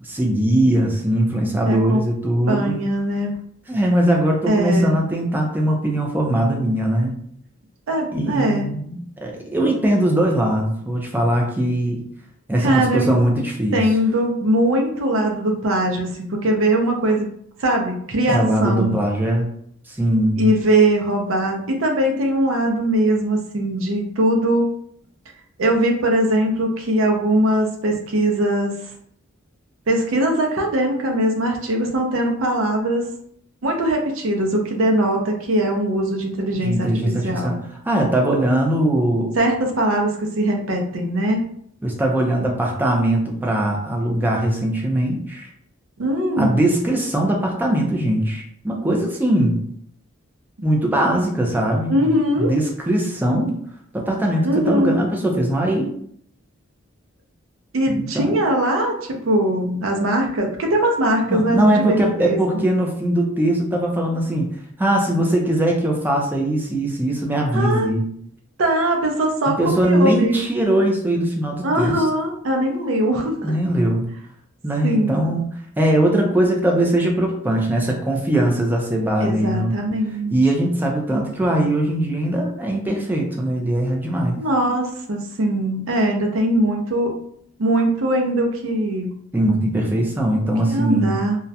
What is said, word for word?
seguir, assim, É, influenciadores e tudo. acompanha, né? É, mas agora eu tô começando É, a tentar ter uma opinião formada minha, né? é, é, E é, eu entendo os dois lados. Vou te falar que essa é uma cara, discussão eu muito difícil. entendo muito o lado do plágio, assim, porque ver uma coisa, sabe, É, o lado do criação plágio é, e sim, ver roubar. E também tem um lado mesmo, assim, de tudo. Eu vi, por exemplo, que algumas pesquisas, pesquisas acadêmicas mesmo, artigos estão tendo palavras muito repetidas, o que denota que é um uso de de inteligência inteligência artificial. artificial. Ah, eu estava olhando, Certas palavras que se repetem, né? eu estava olhando apartamento para alugar recentemente. A Hum, descrição do apartamento, gente. Uma coisa assim, muito básica, sabe? uhum, Descrição do apartamento que você está alugando, a uhum. pessoa fez lá e. E Então, tinha lá, tipo, as marcas, porque tem umas marcas, não, né? A não é gente vê porque no é texto. porque no fim do texto estava falando assim: ah, se você quiser que eu faça isso, isso, isso, me avise. Tá, a pessoa A só pessoa copiou nem ali. tirou isso aí do final do texto, Aham, ela nem leu. nem leu, né? Sim, Então, é outra coisa que talvez seja preocupante, né? Essa confiança exacerbada aí, né? E a exatamente. gente sabe o tanto que o A I hoje em dia ainda é imperfeito, né? Ele erra demais. Nossa, sim. É, ainda tem muito, muito ainda o que, Tem muita imperfeição. Então, que assim, andar.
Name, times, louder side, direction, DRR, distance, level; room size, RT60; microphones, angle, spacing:
voice 1, 0.0-2.8 3.7-7.1 8.1-8.8 9.2-12.0 12.5-13.8 18.3-19.5 19.9-20.5 36.6-37.6 37.9-39.3 41.8-45.5 46.4-49.6 50.6-53.6 53.9-55.9 57.9-58.3 61.3-64.5 64.8-68.1 69.6-71.9 73.4-74.1 74.6-75.5 75.8-79.8 80.3-84.4 89.3-91.2, right 1 dB, 10° right, 0 dB, 0.3 m, -20 dB
voice 2, 1.7-2.1 2.5-3.3 4.5-5.0 7.9-8.6 12.6-13.2 13.7-17.3 17.6-18.9 20.4-24.7 25.6-28.8 29.9-33.1 33.6-37.6 39.4-41.4 46.0-46.6 51.9-52.5 54.4-55.0 57.7-62.4 67.5-67.9 68.6-70.4 71.6-73.5 74.8-75.3 79.2-80.3 84.4-87.1 87.6-89.1 90.7-91.4, right 1 dB, 70° right, 2 dB, 0.5 m, -21 dB
2.3 x 2.0 x 2.7 m, 0.66 s
head